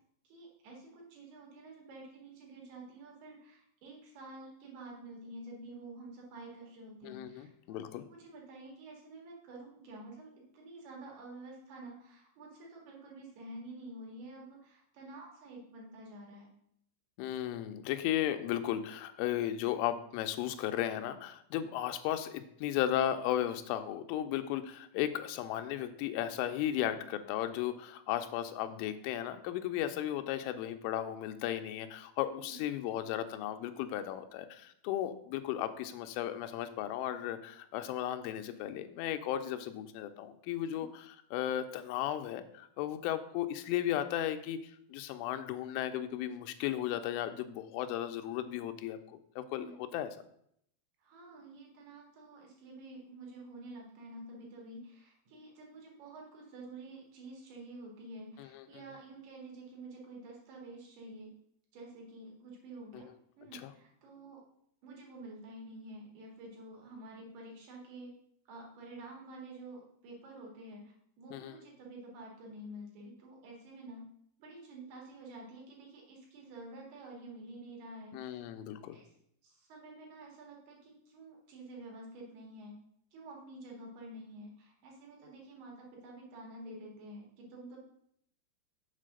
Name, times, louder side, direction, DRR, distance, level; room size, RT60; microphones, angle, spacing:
voice 1, 0.2-16.5 32.3-32.6 40.7-40.9 49.6-49.8 51.0-61.3 61.7-63.1 63.4-64.4 64.8-68.1 68.5-74.1 74.4-78.5 78.9-79.1 79.4-82.8 83.1-87.8, right 2 dB, 60° right, -1 dB, 3.5 m, -49 dB
voice 2, 7.0-8.1 17.2-49.0 49.4-50.1 58.4-58.6 62.9-63.0 63.5-63.7 71.3-71.6 78.1-79.0, left 11 dB, 85° left, 8 dB, 3.1 m, -35 dB
7.5 x 4.1 x 6.4 m, 0.70 s
omnidirectional pair, 5.6 m